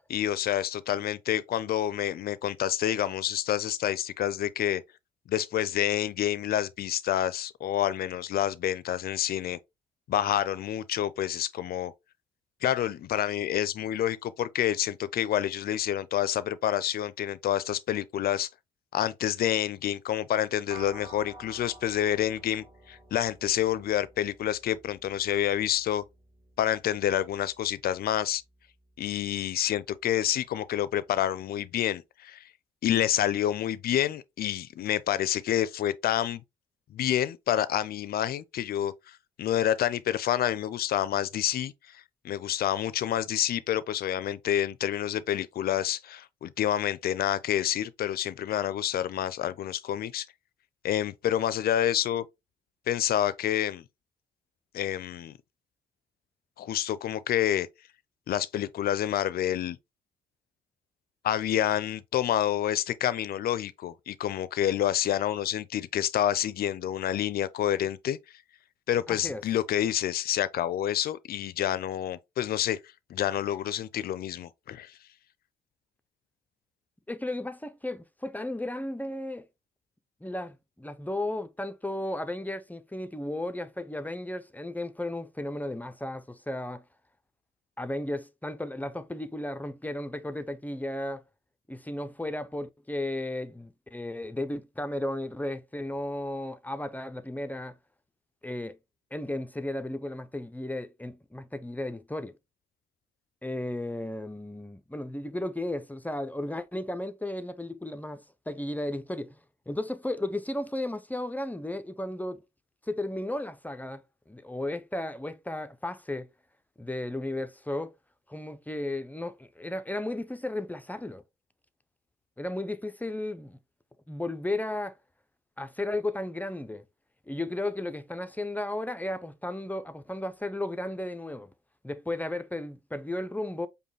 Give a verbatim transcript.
Y o sea, es totalmente cuando me, me contaste, digamos, estas estadísticas de que después de Endgame las vistas o al menos las ventas en cine bajaron mucho, pues es como, claro, para mí es muy lógico porque siento que igual ellos le hicieron toda esta preparación, tienen todas estas películas antes de Endgame como para entenderlas mejor. Incluso después de ver Endgame, la gente se volvió a ver películas que de pronto no se había visto para entender algunas cositas más. Y siento que sí, como que lo prepararon muy bien y le salió muy bien y me parece que fue tan bien para a mi imagen que yo no era tan hiper fan, a mí me gustaba más D C, me gustaba mucho más D C, pero pues obviamente en términos de películas últimamente nada que decir, pero siempre me van a gustar más algunos cómics. Em, pero más allá de eso, pensaba que em, justo como que las películas de Marvel habían tomado este camino lógico y como que lo hacían a uno sentir que estaba siguiendo una línea coherente, pero Así pues es. lo que dices, se acabó eso y ya no, pues no sé, ya no logro sentir lo mismo. Es que lo que pasa es que fue tan grande las, las dos, tanto Avengers Infinity War y, Afe- y Avengers Endgame fueron un fenómeno de masas, o sea, Avengers, tanto la- las dos películas rompieron récord de taquilla, y si no fuera porque eh, David Cameron reestrenó Avatar, la primera, eh, Endgame sería la película más taquillera, en- más taquillera de la historia. Eh, bueno, yo yo creo que es, o sea, orgánicamente es la película más taquillera de la historia. Entonces fue, lo que hicieron fue demasiado grande y cuando se terminó la saga de- o esta, o esta fase del universo, como que no, era, era muy difícil reemplazarlo. Era muy difícil volver a, a hacer algo tan grande. Y yo creo que lo que están haciendo ahora es apostando, apostando a hacerlo grande de nuevo. Después de haber per- perdido el rumbo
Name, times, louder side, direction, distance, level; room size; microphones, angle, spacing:
voice 1, 0.1-4.8 5.3-9.6 10.1-11.9 12.6-18.5 18.9-26.0 26.6-28.4 29.0-32.4 32.8-36.4 36.9-50.3 50.8-52.2 52.9-53.8 54.7-55.3 56.6-57.7 58.3-59.8 61.2-68.2 68.9-72.8 73.1-74.9, left 11 dB, 60° left, 0.5 m, -28 dB
sound 1, 20.7-30.2, right 2 dB, 25° right, 1.6 m, -53 dB
voice 2, 69.1-69.4 77.1-79.5 80.2-86.8 87.8-91.2 91.7-97.8 98.4-98.8 99.1-102.4 103.4-109.4 109.7-112.4 112.9-116.3 116.8-117.9 118.3-121.2 122.4-123.6 124.1-124.9 125.6-126.8 127.3-131.5 131.8-133.7, left 1 dB, 10° left, 0.5 m, -34 dB
5.2 x 2.2 x 3.2 m
supercardioid pair, 65°, 17 cm